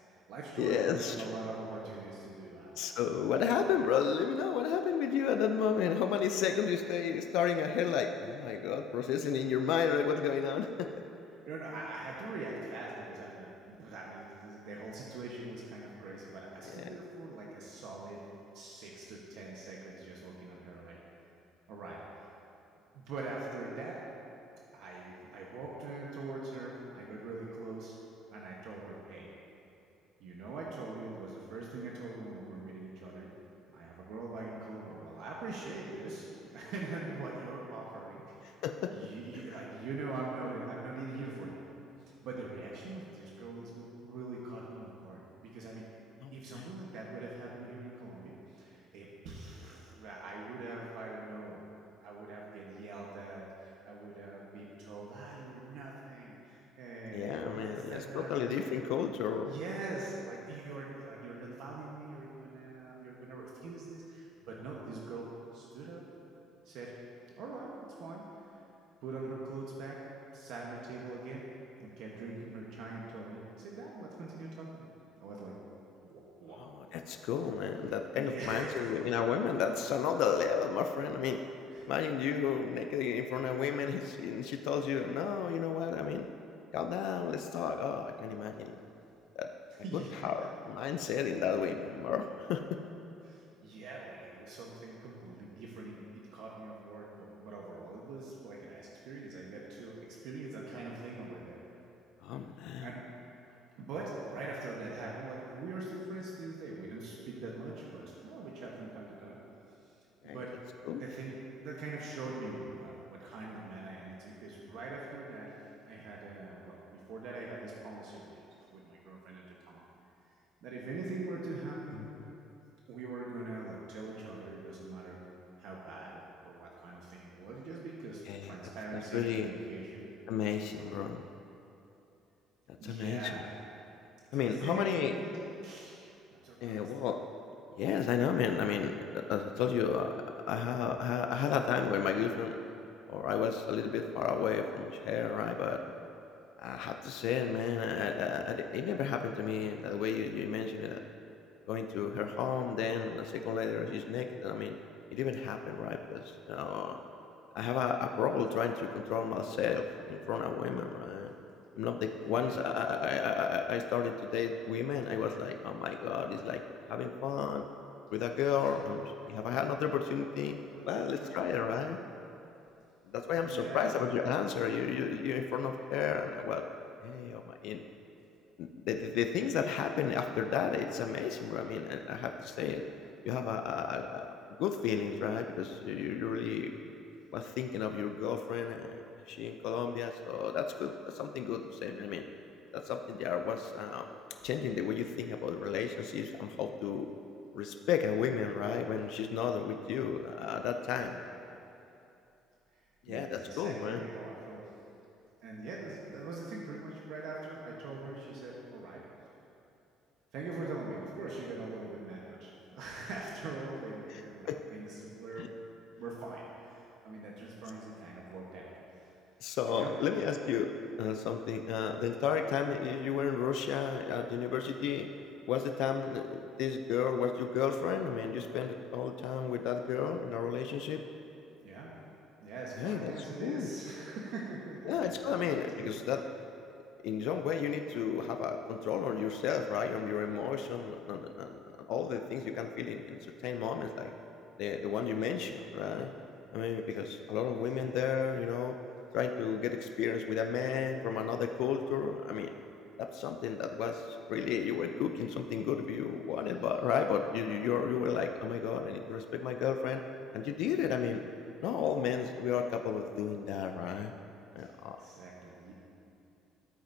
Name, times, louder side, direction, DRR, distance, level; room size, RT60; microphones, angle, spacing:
voice 1, 0.1-3.0 11.4-18.2 18.5-21.0 21.7-22.3 22.9-24.0 24.7-28.0 28.3-29.3 30.2-33.3 33.7-38.6 38.9-41.6 42.2-45.9 46.3-51.6 52.0-59.0 59.4-65.3 65.5-66.0 66.6-66.9 67.4-68.7 69.0-70.0 70.3-71.4 71.8-74.8 75.2-75.5 76.0-76.6 76.9-77.1 78.1-79.0 81.7-81.9 89.7-90.5 93.2-96.0 96.3-101.6 102.8-103.0 103.5-109.4 109.8-110.0 110.2-110.5 110.9-115.5 115.8-119.8 120.6-122.1 122.9-125.2 125.6-130.1 130.6-130.9 132.8-133.4 134.3-135.3 135.6-136.9 156.5-156.7 162.1-162.7 168.6-168.7 169.2-169.4 170.7-171.3 173.3-173.9 201.1-201.6 202.7-202.8 203.1-204.6 205.4-209.1 210.3-215.5 216.0-218.7 219.0-219.1 219.7-219.9 231.6-231.9 232.4-236.1 247.8-247.9 264.6-265.7, right 3 dB, 70° right, -3 dB, 1.1 m, -43 dB
voice 2, 0.6-1.1 2.8-10.9 16.7-16.8 38.6-38.9 46.2-46.7 57.1-59.6 76.8-81.4 81.9-86.3 86.7-88.7 89.4-89.5 89.9-92.8 102.2-102.9 110.2-110.4 110.8-111.0 128.3-128.5 128.9-129.5 130.3-131.2 132.8-133.3 134.3-135.1 136.6-137.2 137.8-140.1 140.5-142.6 143.1-145.8 146.6-151.0 151.7-154.8 155.1-157.0 157.5-161.3 161.8-166.6 166.9-167.6 168.1-170.6 170.9-172.0 173.1-176.7 177.0-177.8 178.6-182.8 183.2-184.3 184.6-186.7 187.3-192.3 192.7-194.1 194.4-197.1 197.5-201.2 203.1-204.0 214.1-214.2 214.5-214.6 215.4-215.5 219.4-220.7 221.0-225.1 225.5-231.0 232.8-233.1 233.4-233.7 234.9-236.2 237.0-241.6 241.9-244.1 244.6-246.1 246.5-248.7 249.1-252.5 253.0-260.0 260.3-261.2 261.6-264.1 264.5-265.0, left 7 dB, 80° left, 6 dB, 0.4 m, -33 dB
13.0 x 8.5 x 2.7 m, 2.8 s
cardioid pair, 150°, 0 cm